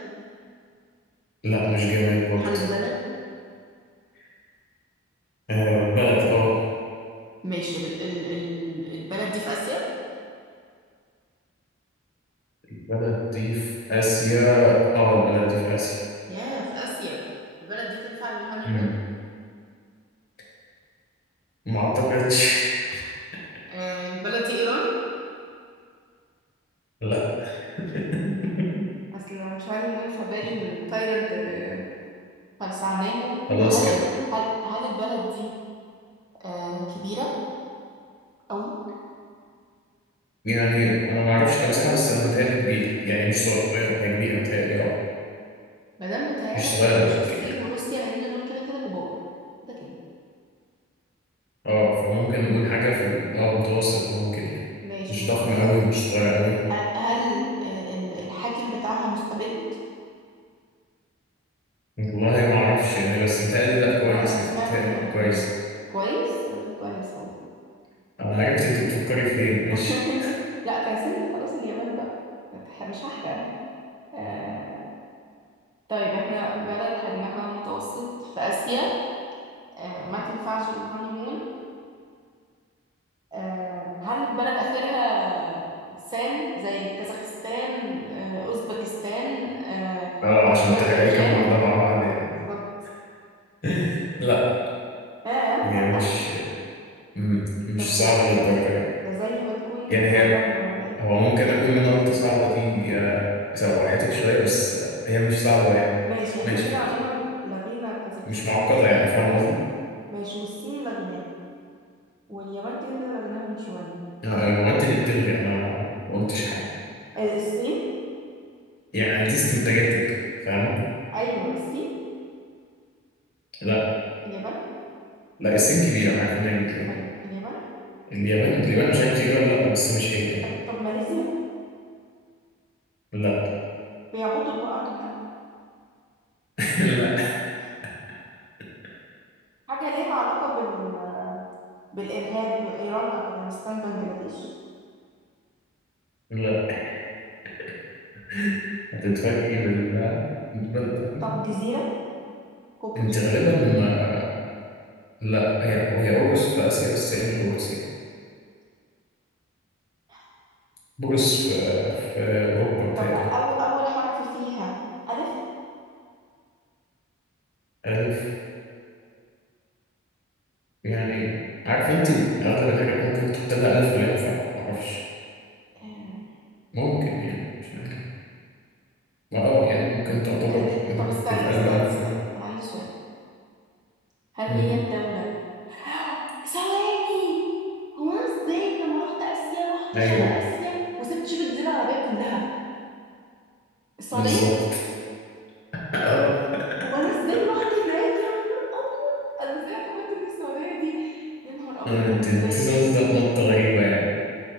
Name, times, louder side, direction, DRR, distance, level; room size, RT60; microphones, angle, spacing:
voice 1, 1.4-2.5 5.5-6.5 12.9-16.0 18.6-18.9 21.6-22.6 22.9-23.0 27.0-28.8 33.5-33.9 40.4-44.9 46.5-47.5 51.6-54.5 55.1-56.6 62.0-65.4 68.2-69.9 70.2-70.3 90.2-92.3 93.6-94.4 95.6-96.4 97.1-97.4 97.7-98.8 99.9-100.3 101.0-103.3 103.5-106.0 106.4-106.8 108.3-109.6 114.2-116.6 118.9-120.0 120.4-120.8 123.6-123.8 125.4-126.9 128.1-130.4 133.1-133.3 136.6-137.4 146.3-147.0 148.3-148.6 149.0-150.2 150.5-151.2 153.0-154.2 155.2-157.8 161.0-163.1 167.8-168.3 170.8-171.3 171.6-175.0 176.7-177.4 177.7-178.0 179.3-181.0 181.4-182.1 184.5-184.6 189.9-190.3 194.1-194.5 195.9-196.6 201.8-204.1, left 1 dB, 50° left, -5 dB, 1.5 m, -22 dB
voice 2, 2.4-3.0 7.4-9.8 16.3-17.2 17.6-18.9 23.7-24.9 29.1-31.9 32.6-34.0 34.3-35.5 36.4-37.3 38.5-38.7 46.0-47.1 47.4-49.1 49.6-49.9 54.8-55.5 56.7-59.7 64.1-65.5 65.9-67.3 69.7-70.4 70.6-72.1 72.5-73.5 74.1-74.8 75.9-78.9 79.8-81.5 83.3-90.1 90.5-91.5 92.3-92.6 95.2-96.1 97.8-98.3 99.0-101.0 106.0-108.8 109.2-109.6 110.1-111.3 112.3-114.0 117.2-117.9 121.1-121.9 124.2-124.6 126.9-127.6 130.7-131.3 134.1-135.1 139.7-141.4 141.9-144.5 151.2-151.9 152.8-153.2 160.1-160.2 163.0-164.8 165.1-165.3 175.7-176.3 180.5-182.9 184.3-185.3 185.7-187.4 187.9-192.5 194.0-194.5 196.8-202.8, right 1 dB, 20° right, -5 dB, 0.8 m, -28 dB
5.2 x 4.3 x 5.2 m, 2.1 s
head